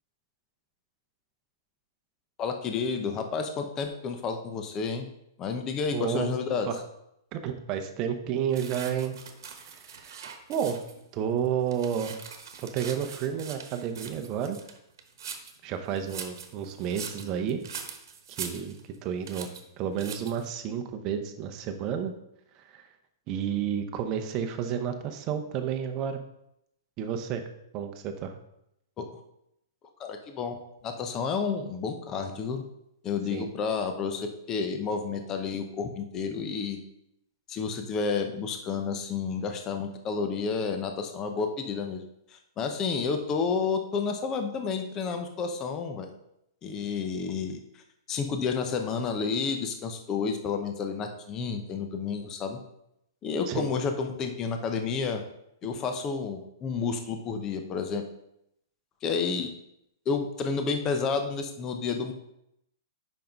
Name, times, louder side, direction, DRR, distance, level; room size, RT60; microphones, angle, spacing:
voice 1, 2.4-5.1 5.4-6.7 29.0-29.1 30.0-32.6 33.0-36.8 37.5-42.0 42.3-46.1 46.6-47.6 48.1-52.6 53.2-55.2 55.6-58.0 59.0-59.5 60.1-62.1, left 5 dB, 20° left, 5 dB, 0.7 m, -30 dB
voice 2, 5.9-6.3 6.6-6.8 7.3-9.2 9.8-10.8 11.1-12.2 12.7-14.6 15.6-17.6 18.3-18.7 19.0-19.5 19.8-22.1 22.7-22.8 23.3-26.2 27.0-27.4 27.7-28.4 33.3-33.5 53.5-53.7, right 8 dB, 30° right, 6 dB, 0.8 m, -31 dB
sound 1, 8.5-11.0 11.5-15.6 16.0-19.0 19.3-19.6 20.0-20.5, right 6 dB, 75° right, 1.1 m, -42 dB
5.6 x 5.3 x 5.1 m, 0.79 s
hypercardioid pair, 150°, 2 cm